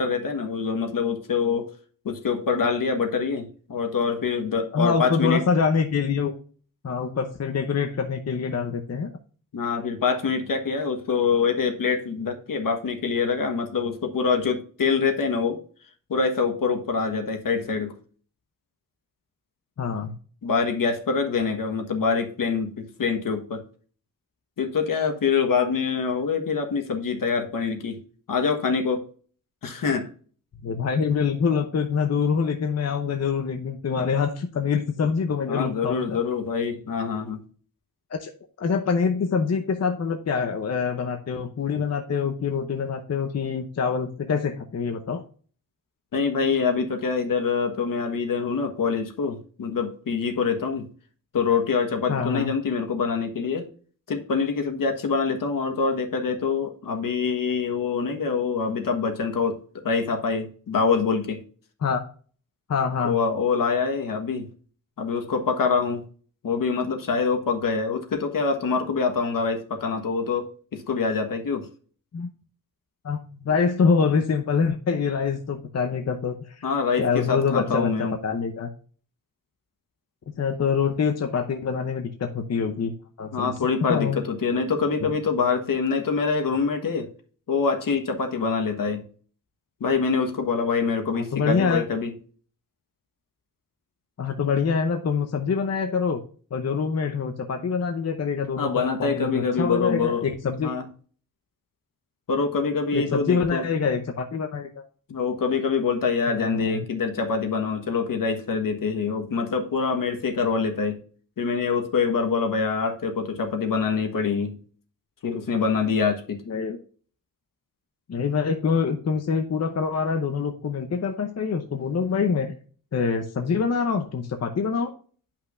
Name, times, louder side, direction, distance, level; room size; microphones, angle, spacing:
voice 1, 0.0-1.7 2.0-5.4 9.5-15.6 16.1-18.0 20.4-23.6 24.6-28.0 28.3-29.0 29.6-30.1 35.4-37.4 46.1-50.9 51.3-53.7 54.1-59.6 59.8-61.4 63.0-64.5 65.0-66.1 66.4-71.7 76.6-78.1 83.3-87.1 87.5-89.0 89.8-92.1 98.6-100.3 100.6-100.9 102.3-103.6 105.1-111.0 111.4-114.6 115.2-116.4, left 5 dB, 75° left, 1.4 m, -25 dB
voice 2, 4.7-6.3 6.8-9.1 19.8-20.1 30.6-36.2 38.1-38.3 38.6-45.2 52.1-52.5 61.8-62.0 62.7-63.2 72.1-72.3 73.0-76.6 77.0-78.7 80.4-83.5 83.9-84.2 91.1-91.8 94.2-96.2 96.5-98.7 99.0-100.7 102.9-104.7 106.3-106.9 116.5-116.8 118.1-122.5 122.9-124.9, left 5 dB, 50° left, 0.8 m, -25 dB
10.0 x 5.7 x 2.5 m
wide cardioid pair, 165°, 33 cm